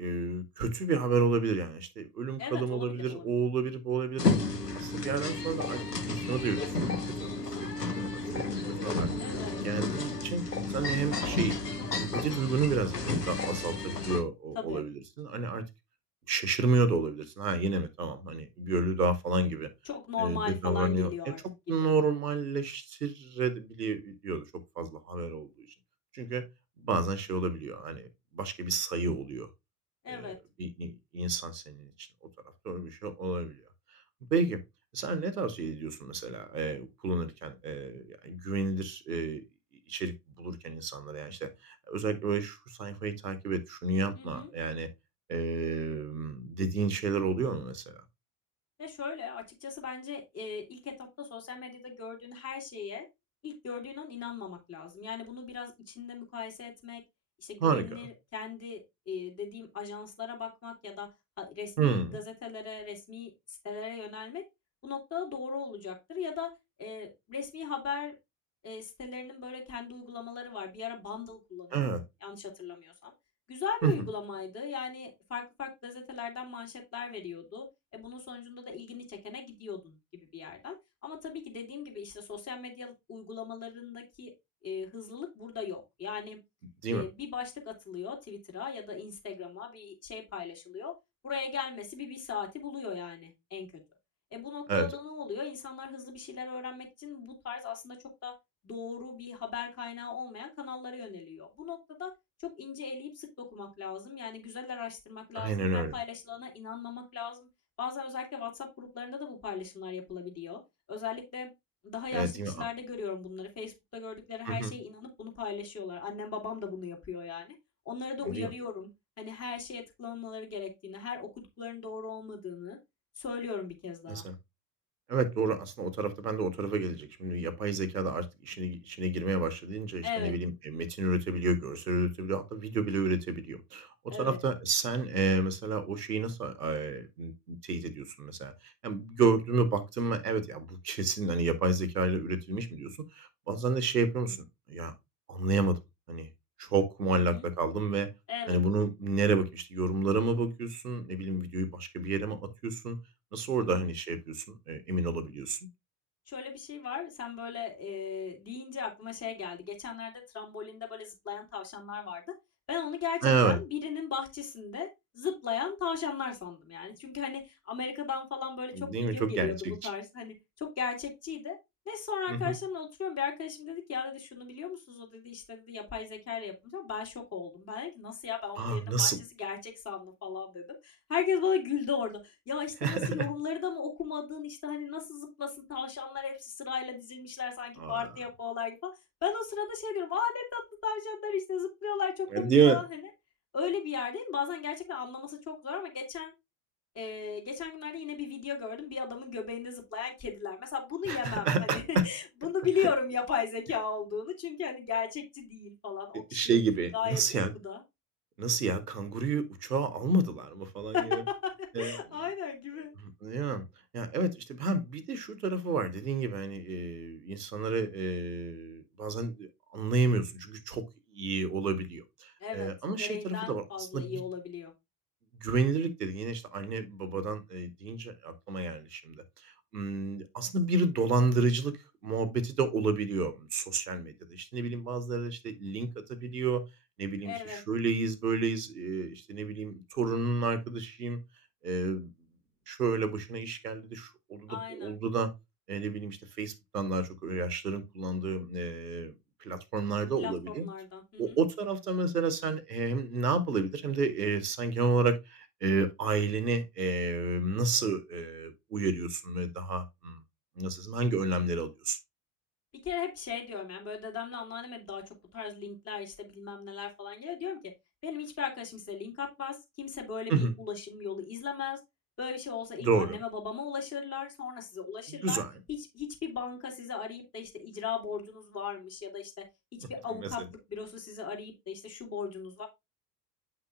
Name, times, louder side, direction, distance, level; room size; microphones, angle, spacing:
voice 1, 0.0-4.2 4.7-6.9 7.2-7.3 8.0-8.5 8.8-9.1 9.5-15.6 16.3-19.7 20.2-21.3 21.7-24.5 24.8-25.7 26.1-26.4 26.8-28.1 28.3-29.5 30.1-30.3 30.6-32.1 32.6-33.6 34.3-34.6 34.9-39.4 39.9-40.1 40.4-44.9 45.3-48.0 57.6-57.9 61.8-62.2 71.7-72.0 73.8-73.9 86.8-87.0 94.7-94.9 105.3-105.9 112.1-112.5 114.5-114.7 118.2-118.5 124.1-124.3 125.1-144.9 145.3-145.8 146.1-146.3 146.6-148.1 148.5-153.0 153.3-155.6 163.2-163.6 168.8-169.9 172.3-172.5 178.6-179.2 182.8-183.3 187.8-188.0 192.3-192.8 201.1-202.0 202.8-202.9 206.3-207.5 208.4-211.2 211.7-211.9 213.0-213.6 213.9-220.8 221.1-223.6 223.9-224.2 225.4-231.8 232.0-236.6 237.0-241.2 241.6-242.1 242.7-245.3 245.7-249.1 249.4-250.7 251.2-260.2 260.6-262.0 270.3-270.5 272.8-273.2 275.1-275.5 279.8-279.9 280.2-280.3, right 3 dB, 80° right, 1.0 m, -31 dB
voice 2, 2.4-3.3 9.2-9.5 14.5-14.8 19.8-21.4 21.8-21.9 30.0-30.4 44.2-44.5 48.8-53.0 53.4-57.0 57.4-61.1 61.4-64.4 64.8-66.5 66.8-68.1 68.6-71.8 72.2-73.1 73.5-77.7 77.9-80.7 81.0-84.3 84.6-86.4 86.9-90.9 91.2-93.7 94.3-98.0 98.2-98.3 98.6-102.1 102.4-107.5 107.8-110.6 110.9-111.5 111.8-117.5 117.8-118.9 119.2-122.8 123.2-124.2 130.0-130.3 134.1-134.4 147.1-147.4 148.3-148.6 153.6-153.8 156.3-162.2 162.7-164.9 165.1-171.6 171.9-179.1 179.4-188.9 189.2-192.8 193.5-196.3 196.9-206.6 206.9-207.8 210.9-212.9 222.4-222.7 223.0-224.7 237.2-237.6 244.5-244.9 250.1-251.4 262.8-265.0 265.3-267.6 268.0-271.8 272.2-275.4 275.7-279.3 279.9-282.7, left 7 dB, 30° left, 2.9 m, -37 dB
sound 1, 4.2-14.2, left 3 dB, 85° left, 1.2 m, -32 dB
9.4 x 5.8 x 2.5 m
figure-of-eight pair, 65°, 47 cm